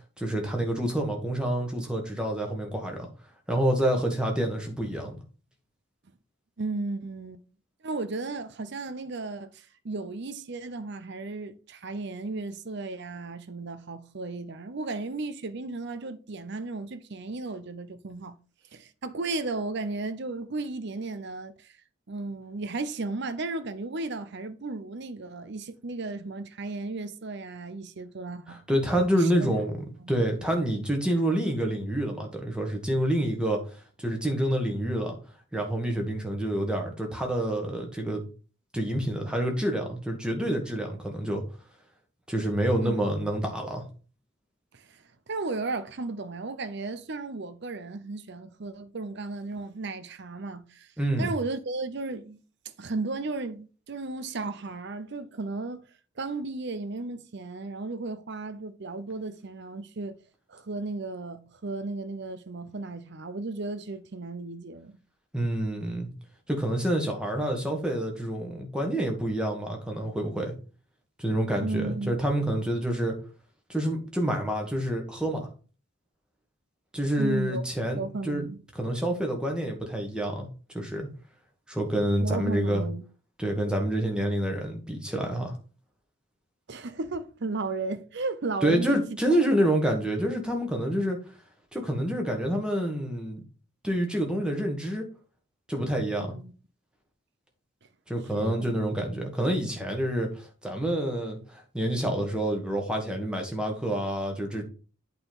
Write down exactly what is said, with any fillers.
就是他那个注册嘛，工商注册执照在后面挂着，然后在和其他店的是不一样的。嗯，但是我觉得好像那个有一些的话，还是茶颜悦色呀什么的好喝一点儿。我感觉蜜雪冰城的话，就点它那种最便宜的，我觉得就很好。它贵的我感觉就贵一点点的，嗯，也还行吧。但是我感觉味道还是不如那个一些那个什么茶颜悦色呀一些做的好。对，它就是那种，对，它你就进入另一个领域了嘛，等于说是进入另一个就是竞争的领域了。然后蜜雪冰城就有点儿，就是它的这个就饮品的它这个质量，就是绝对的质量，可能就就是没有那么能打了。但是我有点儿看不懂哎，我感觉虽然我个人很喜欢喝各种各样的那种奶茶嘛，但是嗯，我就觉得就是很多就是就是那种小孩儿，就可能刚毕业也没什么钱，然后就会花就比较多的钱，然后去喝那个喝那个那个什么喝奶茶，我就觉得其实挺难理解的。嗯，就可能现在小孩儿他的消费的这种观念也不一样吧，可能会不会就那种感觉，就是嗯他们可能觉得就是就是就买嘛，就是喝嘛，就嗯，是有有钱就是可能，可能消费的观念也不太一样，就是说跟咱有可们这个能。对跟咱们这些年龄的人比起来哈。老人老对，就是人比起真的就是那种感觉，就是他们可能就是就可能就是感觉他们对于这个东西的认知就不太一样。就可能就那种感觉，可能以前就是咱们年纪小的时候，比如说花钱去买星巴克啊，就这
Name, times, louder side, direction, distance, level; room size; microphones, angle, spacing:
voice 1, 0.2-3.1 3.5-5.2 28.5-29.7 30.1-35.2 35.5-38.2 38.7-41.4 42.3-43.8 51.0-51.3 65.3-66.1 66.5-70.5 71.2-73.1 73.7-75.5 76.9-78.4 78.7-81.1 81.7-82.8 83.4-85.5 88.6-91.2 91.7-93.4 93.8-95.1 95.7-96.3 98.1-104.6, right 1 dB, 5° right, 1.5 m, -28 dB
voice 2, 6.6-7.4 7.8-18.3 18.7-21.7 22.1-28.6 29.2-29.6 30.0-30.1 42.8-43.0 44.7-50.9 51.2-52.4 52.8-55.9 56.2-60.2 60.5-65.0 71.6-72.1 77.2-77.6 78.0-78.6 82.2-83.0 86.7-89.0 89.3-89.7 96.2-96.5 98.3-98.9, right 3 dB, 55° right, 0.7 m, -35 dB
8.5 x 4.0 x 5.1 m
head